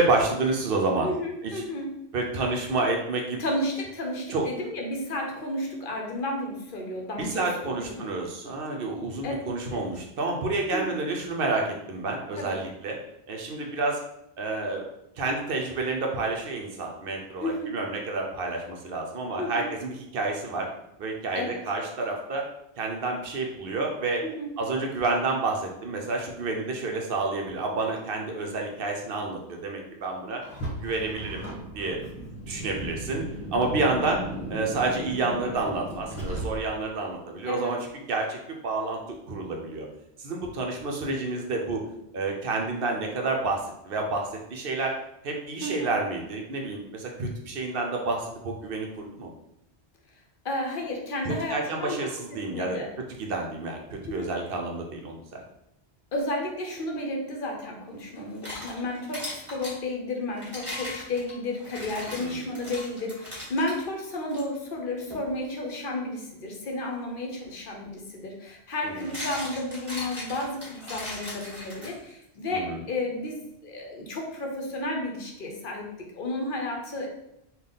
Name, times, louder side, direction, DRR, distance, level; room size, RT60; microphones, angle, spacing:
voice 1, 0.0-1.1 2.1-3.4 4.3-4.4 7.2-13.0 13.3-14.0 14.4-14.8 15.2-20.7 21.0-22.4 22.8-24.2 24.6-30.4 30.8-31.4 31.7-32.0 32.4-33.2 33.5-34.2 34.5-37.8 38.1-39.0 39.3-39.8 40.2-41.8 42.1-44.9 45.2-49.3 51.3-52.8 53.2-55.4 62.1-62.4 72.5-72.8, right 3 dB, 65° right, 1 dB, 0.8 m, -29 dB
voice 2, 1.0-1.9 3.4-8.1 9.2-9.3 9.7-9.8 10.7-11.0 12.4-12.6 17.4-17.8 19.4-19.6 21.3-21.6 24.2-24.5 37.4-37.7 45.6-45.9 50.4-52.0 52.3-52.9 54.1-54.3 56.1-77.1, left 1 dB, 55° left, 0 dB, 0.8 m, -32 dB
Car, 30.4-36.9, right 1 dB, 15° left, 1.3 m, -36 dB
sound 1, 58.1-59.8 60.4-63.8 64.3-64.4 65.1-65.3 67.4-67.5 68.7-72.2, left 1 dB, 30° right, 1.5 m, -38 dB
3.5 x 2.3 x 3.8 m, 0.82 s
omnidirectional pair, 1.1 m